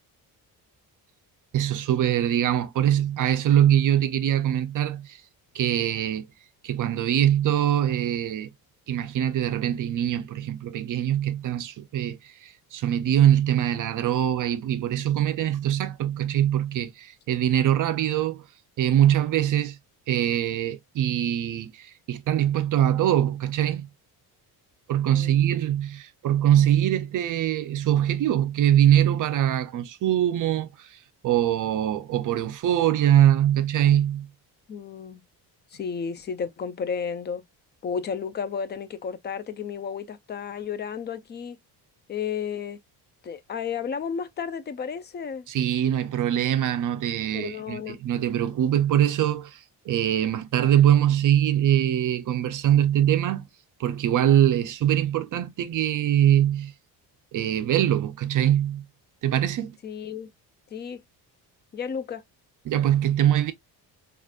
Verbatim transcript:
Eso es súper, digamos, por eso, a eso es lo que yo te quería comentar, que, que cuando vi esto, eh, imagínate de repente hay niños, por ejemplo, pequeños que están su- eh, sometidos en el tema de la droga y, y por eso cometen estos actos, ¿cachai? Porque es dinero rápido eh, muchas veces eh, y, y están dispuestos a todo, ¿cachai? Por conseguir, por conseguir este, su objetivo, que es dinero para consumo o, o por euforia, ¿cachai? Mm, sí, sí, te comprendo. Pucha, Lucas, voy a tener que cortarte que mi guagüita está llorando aquí. Eh, te- eh, hablamos más tarde, ¿te parece? Sí, no hay problema, no te, no Perdona. te, no te preocupes por eso. Eh, más tarde podemos seguir eh, conversando este tema, porque igual es súper importante que eh, verlo, pues, ¿cachai? ¿Te parece? Sí, sí, ya, Lucas. Ya pues que esté muy bien.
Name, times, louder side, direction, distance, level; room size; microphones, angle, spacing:
voice 1, 1.5-5.2 5.5-6.3 6.6-8.5 8.9-18.4 18.8-19.8 20.1-23.9 24.9-34.3 45.5-53.5 53.8-56.7 57.3-58.8 59.2-59.8 62.7-63.5, right 11 dB, 55° right, 0.6 m, -23 dB
voice 2, 25.0-25.4 34.7-35.2 35.7-37.4 37.8-41.6 42.1-42.8 43.2-45.5 47.3-48.0 59.8-60.3 60.7-61.0 61.7-62.2, left 6 dB, 30° left, 0.4 m, -32 dB
4.9 x 2.4 x 2.3 m
cardioid pair, 140°, 39 cm